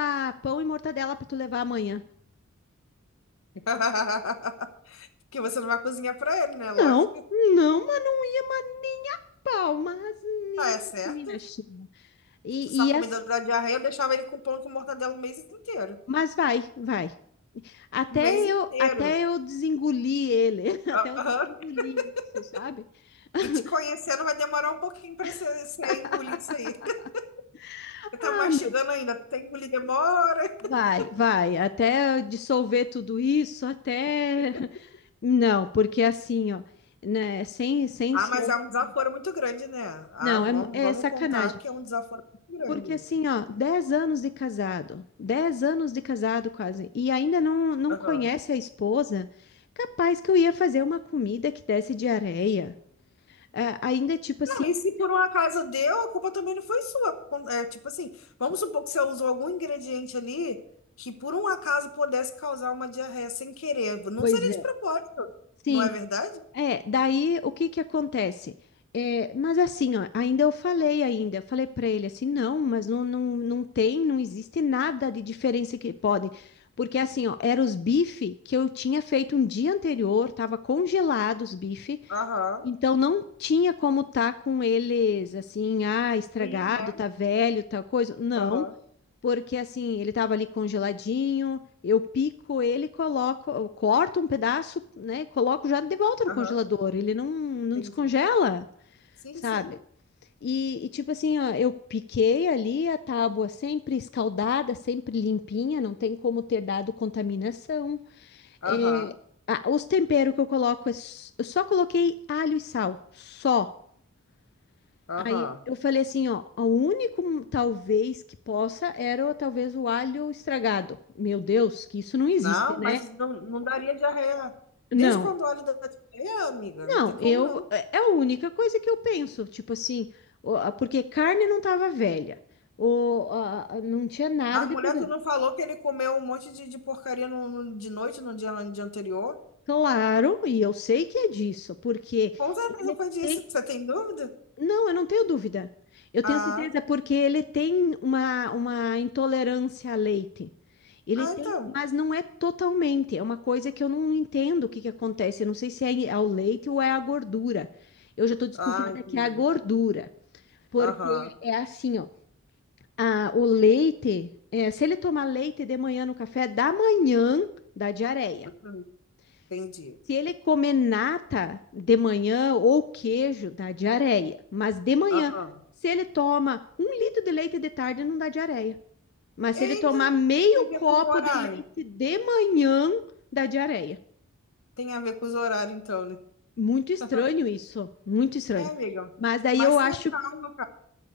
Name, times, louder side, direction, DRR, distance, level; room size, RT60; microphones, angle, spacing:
voice 1, 0.0-2.0 6.8-9.2 9.5-11.9 12.4-13.1 16.1-17.1 17.6-21.2 21.6-21.9 22.6-22.8 23.3-23.7 25.2-25.4 25.8-26.6 27.6-28.7 30.7-34.9 35.2-36.6 37.0-38.5 40.2-41.5 42.7-49.3 49.8-52.7 53.5-54.7 64.2-64.6 65.7-65.9 66.5-68.5 68.9-76.5 76.8-82.0 82.6-88.7 89.2-98.7 99.4-99.8 100.4-109.1 109.5-113.7 115.2-123.0 124.9-125.3 126.9-130.1 130.4-132.4 132.8-135.0 139.7-142.3 142.8-142.9 143.2-143.4 144.6-145.7 146.1-150.5 151.1-157.7 158.2-160.1 160.7-162.1 163.0-167.5 167.8-168.5 170.1-175.3 175.8-178.8 179.4-181.5 181.8-183.0 183.3-184.0 186.6-188.7 189.2-190.1, left 6 dB, 50° left, 12 dB, 0.3 m, -26 dB
voice 2, 3.7-5.1 5.3-7.0 10.6-11.4 12.8-16.0 18.1-19.1 20.9-22.6 23.4-27.3 28.1-30.7 34.4-34.5 38.1-42.2 42.5-43.0 47.9-48.3 54.5-58.1 58.4-60.6 61.0-65.3 65.7-66.4 82.1-82.6 86.4-87.0 88.4-88.7 96.3-96.6 97.7-98.1 99.2-99.7 108.6-109.1 115.1-115.6 122.4-124.5 124.9-125.8 126.1-127.6 134.5-139.4 142.4-144.3 146.2-146.7 151.2-151.7 158.6-159.4 160.8-161.3 168.6-168.8 169.5-170.0 175.1-175.5 179.5-180.1 180.6-181.6 184.8-186.2 187.0-187.2 188.6-189.1 189.5-190.6, left 5 dB, 85° left, 10 dB, 0.9 m, -29 dB
8.2 x 6.8 x 7.9 m, 0.67 s
head